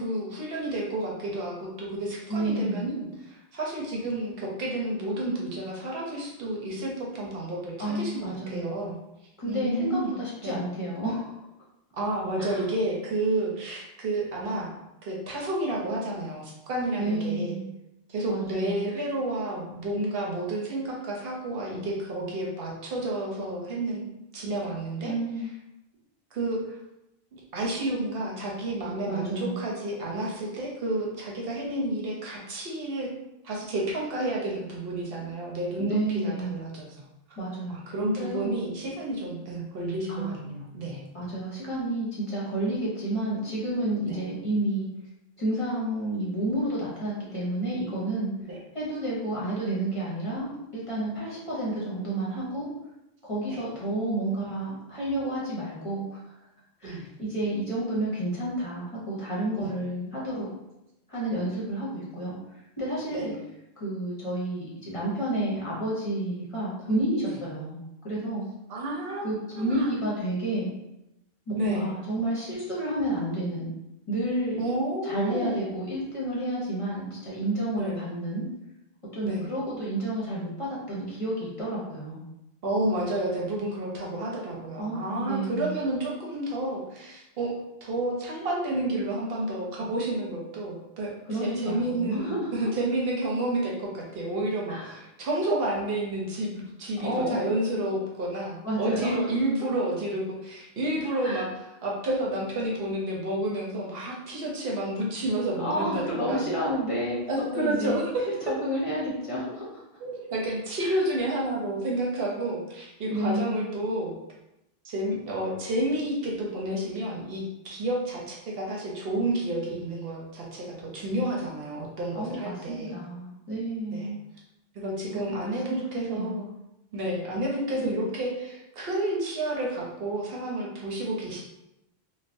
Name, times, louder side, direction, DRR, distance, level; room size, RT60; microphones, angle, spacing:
voice 1, 0.0-9.0 9.5-10.2 10.4-10.6 11.9-17.6 18.1-25.1 26.3-26.8 27.3-33.1 33.4-37.1 37.7-41.0 44.0-44.2 48.5-48.6 53.5-53.6 56.8-57.0 59.6-59.7 63.1-63.3 68.7-70.0 71.5-71.9 74.6-75.8 77.7-78.0 79.2-79.5 82.6-87.6 87.8-101.5 101.8-106.5 107.3-108.3 110.0-114.2 114.8-122.9 123.9-124.1 124.7-126.5 126.9-131.4, right 1 dB, 70° right, -2 dB, 0.9 m, -30 dB
voice 2, 2.3-2.9 7.8-8.7 9.4-11.3 12.4-12.6 16.9-17.7 18.3-18.8 25.0-25.5 29.1-29.6 35.8-36.6 37.4-38.5 40.1-40.4 41.1-44.9 45.4-48.3 48.7-52.7 53.2-56.0 56.8-60.5 61.1-62.4 62.8-63.3 63.8-68.4 69.2-70.7 71.5-73.7 74.1-74.6 75.0-78.5 79.1-82.2 84.7-85.8 91.3-92.5 94.7-94.9 97.0-97.4 98.6-99.2 101.2-101.4 105.6-107.2 107.5-108.0 108.2-109.7 110.8-111.0 113.1-113.7 122.1-124.2 125.1-125.5 126.0-126.4 127.8-127.9, right 1 dB, 35° left, -7 dB, 0.8 m, -30 dB
3.2 x 2.1 x 2.5 m, 0.89 s
omnidirectional pair, 1.0 m